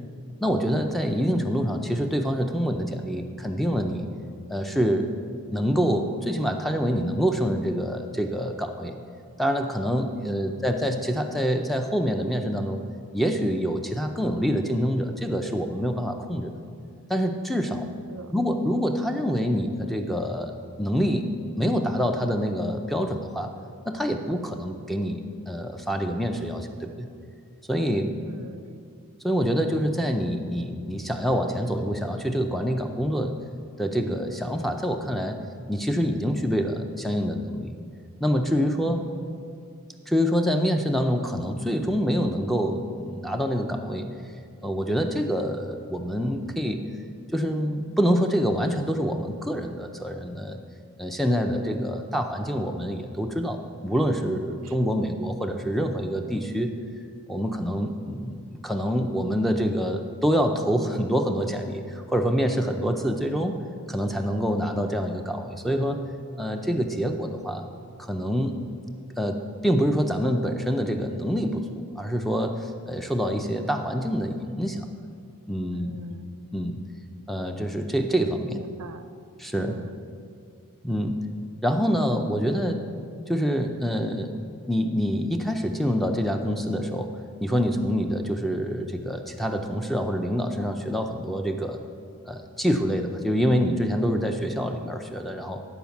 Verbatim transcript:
那我觉得在一定程度上，其实对方是通过你的简历肯定了你，呃，是能够最起码他认为你能够胜任这个这个岗位。当然了，可能呃在在其他在在后面的面试当中，也许有其他更有利的竞争者，这个是我们没有办法控制的。但是至少，如果如果他认为你的这个能力没有达到他的那个标准的话，那他也不可能给你呃发这个面试邀请，对不对？所以，所以我觉得就是在你你你想要往前走一步，想要去这个管理岗工作的这个想法，在我看来，你其实已经具备了相应的能力。那么至于说，至于说在面试当中可能最终没有能够拿到那个岗位，呃，我觉得这个我们可以就是不能说这个完全都是我们个人的责任的。呃，现在的这个大环境我们也都知道，无论是中国、美国或者是任何一个地区，我们可能可能我们的这个都要投很多很多简历，或者说面试很多次，最终可能才能够拿到这样一个岗位。所以说，呃，这个结果的话，可能呃，并不是说咱们本身的这个能力不足，而是说呃受到一些大环境的影响。嗯嗯，呃，这是这这方面是。嗯，然后呢，我觉得就是呃，你你一开始进入到这家公司的时候，你说你从你的就是这个其他的同事啊或者领导身上学到很多这个呃技术类的吧，就是因为你之前都是在学校里面学的，然后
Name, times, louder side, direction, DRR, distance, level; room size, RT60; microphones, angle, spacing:
voice 1, 0.4-4.1 4.5-5.1 5.5-8.9 9.4-12.8 13.1-16.5 17.1-17.8 18.3-21.3 21.6-23.5 23.9-27.1 27.7-28.2 29.2-33.4 33.8-35.4 35.7-37.8 38.2-39.0 40.1-44.1 44.6-46.8 47.3-50.6 51.0-56.7 57.3-63.6 63.9-66.1 66.4-67.6 68.0-68.7 69.2-74.9 75.5-76.0 76.5-76.8 77.3-78.6 79.4-79.7 80.8-81.2 81.6-82.9 83.3-84.4 84.7-91.8 92.2-95.6, equal, ahead, 4 dB, 0.4 m, -26 dB
voice 2, 10.2-10.8 17.6-17.8 18.1-18.3 28.2-28.9 38.8-39.5 54.6-55.1 75.7-76.3 78.5-79.0 79.6-80.0, right 3 dB, 90° right, 9 dB, 0.6 m, -42 dB
10.5 x 4.7 x 7.0 m, 2.3 s
head